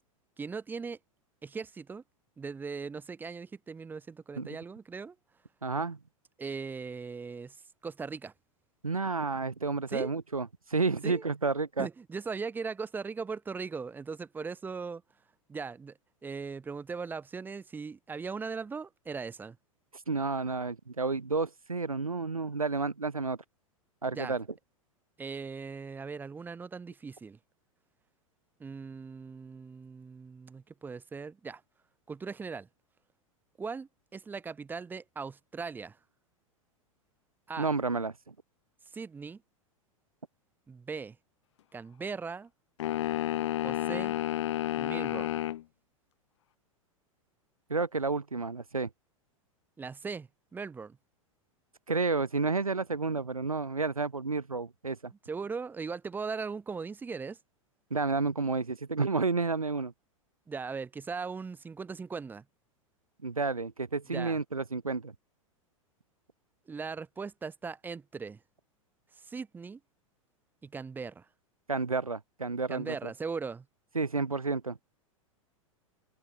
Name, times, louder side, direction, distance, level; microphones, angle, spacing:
voice 1, 0.4-1.0 1.4-2.0 2.4-5.2 6.4-7.6 7.8-8.3 9.9-10.1 11.0-11.2 11.8-15.0 15.5-15.9 16.2-19.6 24.1-24.3 25.2-27.4 28.6-31.6 32.1-32.7 33.6-36.0 37.5-37.7 38.9-39.4 40.7-41.2 41.7-42.5 43.6-44.1 44.7-45.4 49.8-51.0 55.3-57.4 60.5-62.4 64.1-64.4 66.7-68.4 69.2-69.8 70.6-71.3 72.7-73.7, right 5 dB, 10° right, 0.8 m, -39 dB
voice 2, 5.6-6.0 8.8-11.9 20.1-23.4 24.0-24.4 37.6-38.3 47.7-48.9 51.9-55.1 57.9-59.9 63.2-65.1 71.7-73.1 73.9-74.8, right 4 dB, 85° right, 0.8 m, -31 dB
sound 1, 42.8-45.6, left 13 dB, 55° left, 0.6 m, -31 dB
figure-of-eight pair, 95°, 17 cm